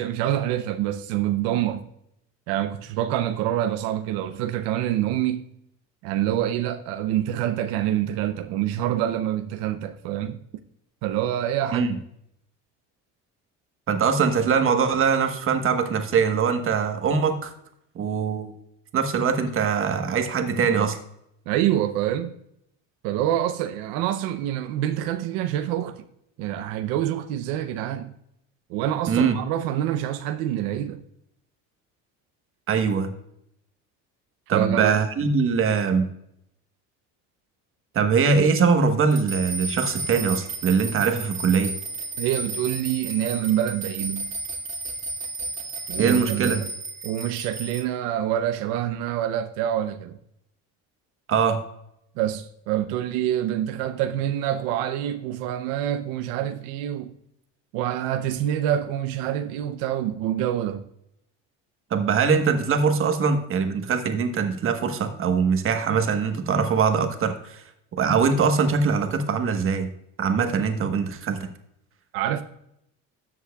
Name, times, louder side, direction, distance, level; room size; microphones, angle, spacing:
voice 1, 0.0-1.9 2.5-5.5 6.0-10.4 11.0-11.9 21.5-22.3 23.0-26.0 26.4-28.1 28.7-31.0 34.5-35.0 42.2-44.3 45.9-46.7 47.0-50.2 52.2-57.1 57.7-60.8 72.1-72.4, right 11 dB, 85° right, 0.7 m, -26 dB
voice 2, 13.9-17.5 17.9-18.5 18.9-21.0 29.1-29.4 32.7-33.1 34.5-36.0 37.9-41.7 46.0-46.6 51.3-51.6 61.9-67.6 67.9-69.9 70.2-71.5, right 5 dB, 40° right, 1.2 m, -22 dB
sound 1, 39.1-47.8, right 3 dB, 20° right, 2.2 m, -33 dB
13.0 x 7.3 x 2.3 m
cardioid pair, 120°, 33 cm